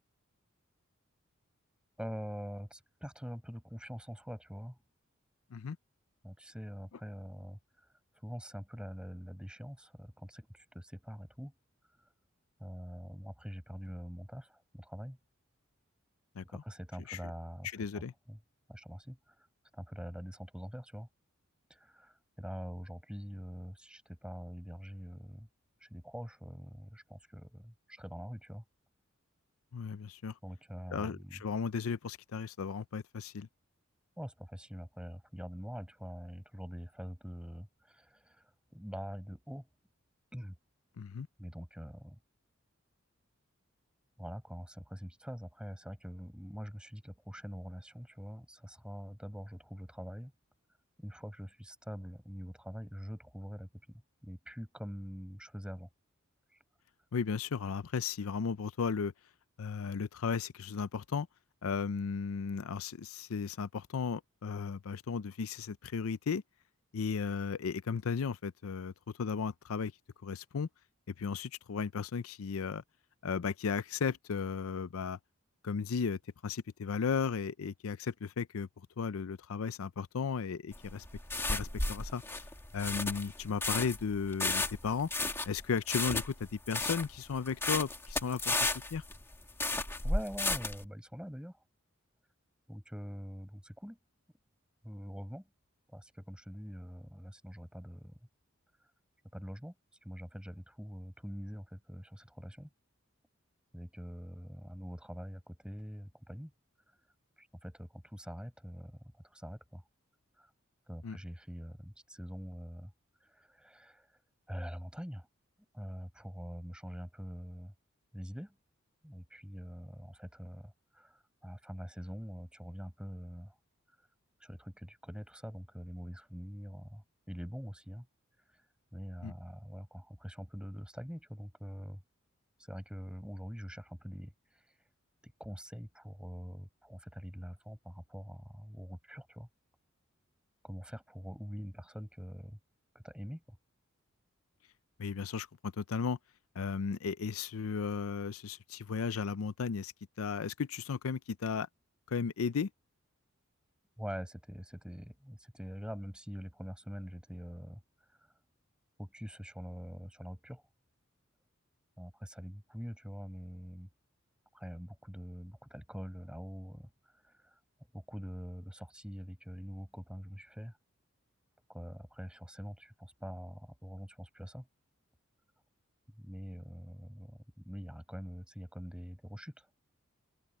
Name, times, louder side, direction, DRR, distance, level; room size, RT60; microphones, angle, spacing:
voice 1, 2.0-4.8 6.2-11.5 12.6-15.2 16.4-18.4 18.7-19.5 19.7-21.1 21.7-25.5 25.8-28.6 30.4-31.4 34.2-39.7 40.3-40.6 41.4-42.2 44.2-50.3 51.0-55.9 90.0-91.6 92.7-94.0 94.8-95.5 95.9-98.2 99.3-99.7 100.0-102.7 103.7-106.5 107.4-109.8 110.4-110.5 110.9-112.9 113.2-114.1 114.5-115.3 115.7-117.7 118.1-118.6 119.0-123.5 124.4-128.1 128.5-128.6 128.9-132.0 132.6-134.9 135.2-139.5 140.6-142.6 142.9-143.6 154.0-157.8 159.0-160.6 162.0-163.9 164.5-166.9 167.2-167.6 167.9-170.8 171.7-174.7 176.1-179.7, equal, 5° right, 5.9 m, -45 dB
voice 2, 17.7-18.1 29.7-30.4 30.9-33.5 41.0-41.3 57.1-59.1 59.6-61.3 61.6-66.4 66.9-68.9 69.2-69.9 70.2-70.7 71.1-72.8 73.2-75.2 75.6-78.7 79.0-81.1 81.5-82.4 82.7-85.1 85.5-89.0 111.0-111.2 129.2-129.3 145.0-145.5 145.8-146.2 146.6-149.9 150.2-151.7 152.1-152.7, left 5 dB, 80° left, 0.5 m, -35 dB
sound 1, 80.7-90.8, left 2 dB, 10° left, 1.8 m, -33 dB
open air
head